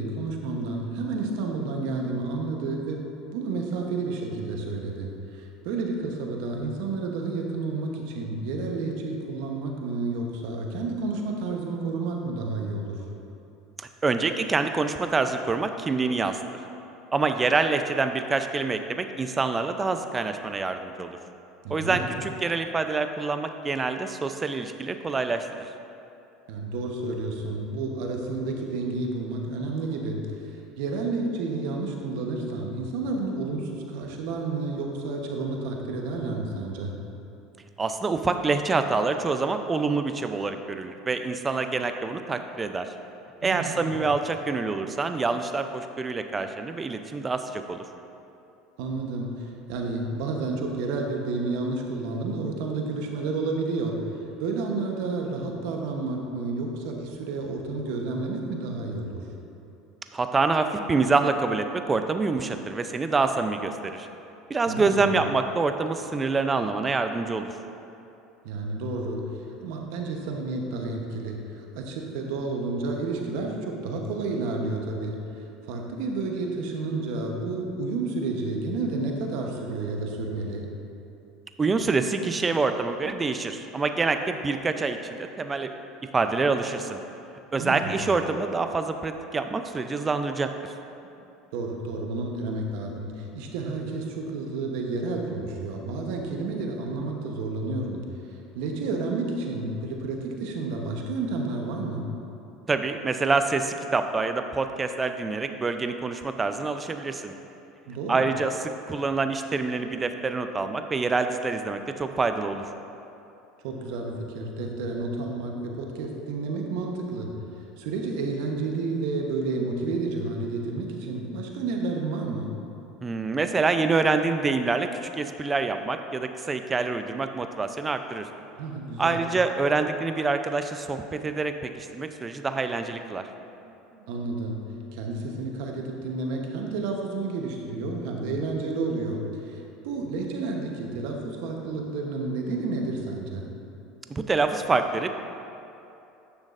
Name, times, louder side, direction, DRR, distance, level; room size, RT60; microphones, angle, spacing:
voice 1, 0.0-3.0 3.3-13.0 21.6-22.0 26.5-37.0 43.4-44.0 48.8-54.0 54.4-59.2 64.7-65.0 68.4-69.2 69.6-75.2 75.7-80.7 87.6-88.0 91.5-98.0 98.5-102.1 107.9-108.2 113.6-117.3 117.8-122.5 128.6-129.2 133.6-134.6 134.9-143.5, right 3 dB, 75° right, 2 dB, 0.9 m, -30 dB
voice 2, 13.8-16.4 17.1-21.2 21.7-25.5 37.8-42.9 43.4-47.8 60.1-64.1 64.5-67.6 81.6-85.7 86.1-87.0 87.5-90.5 102.7-107.3 108.1-112.6 123.0-128.3 129.0-133.3 144.1-145.2, right 3 dB, 20° right, 7 dB, 0.4 m, -26 dB
9.7 x 6.3 x 2.5 m, 2.8 s
supercardioid pair, 105°, 0 cm